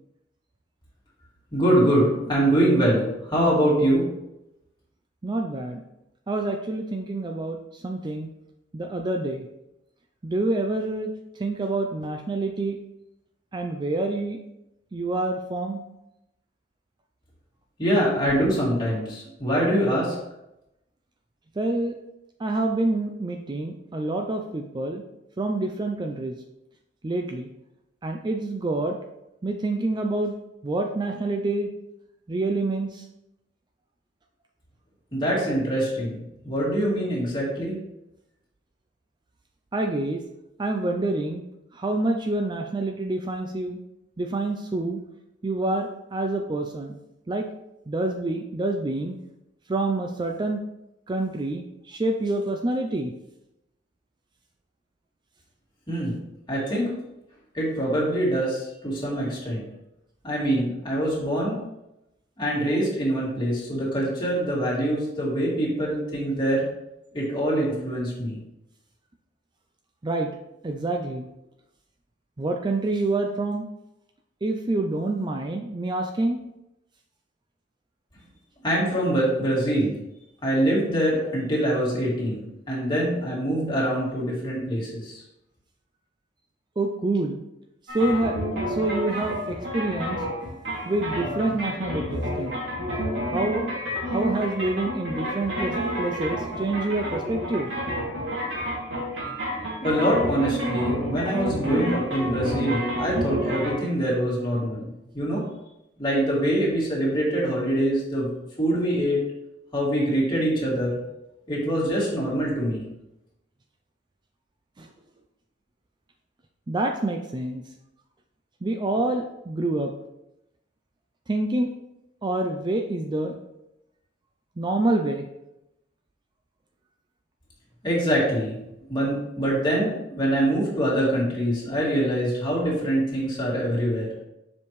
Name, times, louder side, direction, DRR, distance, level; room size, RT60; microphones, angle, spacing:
voice 1, 1.5-4.0 17.8-20.2 35.1-37.8 55.9-56.1 56.5-56.9 57.5-59.6 60.2-61.6 62.4-66.7 67.1-68.4 78.6-80.0 80.4-85.2 99.8-105.4 106.0-109.2 109.7-111.0 111.5-112.8 127.8-128.6 128.9-134.1, right 1 dB, 25° left, -5 dB, 2.3 m, -24 dB
voice 2, 5.2-5.8 6.3-8.3 8.7-9.5 10.2-11.1 11.4-12.8 13.5-14.4 14.9-15.8 17.9-18.1 21.6-22.0 22.4-25.0 25.4-26.4 27.0-27.5 28.0-29.0 29.4-30.4 30.6-31.7 32.3-33.1 39.7-40.2 40.6-41.4 41.7-43.8 44.2-45.0 45.4-47.0 47.3-47.5 47.9-49.2 49.7-50.6 51.1-53.1 70.0-70.3 70.6-71.3 72.4-73.7 74.4-76.4 86.8-87.4 87.9-88.4 88.6-90.2 90.8-92.6 93.2-93.6 94.0-97.7 114.8-114.9 116.7-117.6 118.6-119.9 121.3-121.7 122.2-123.4 124.6-125.3, right 2 dB, 25° right, 4 dB, 0.4 m, -27 dB
sound 1, 87.9-103.7, equal, 75° right, 2.5 m, -29 dB
7.0 x 5.3 x 3.2 m, 0.89 s
head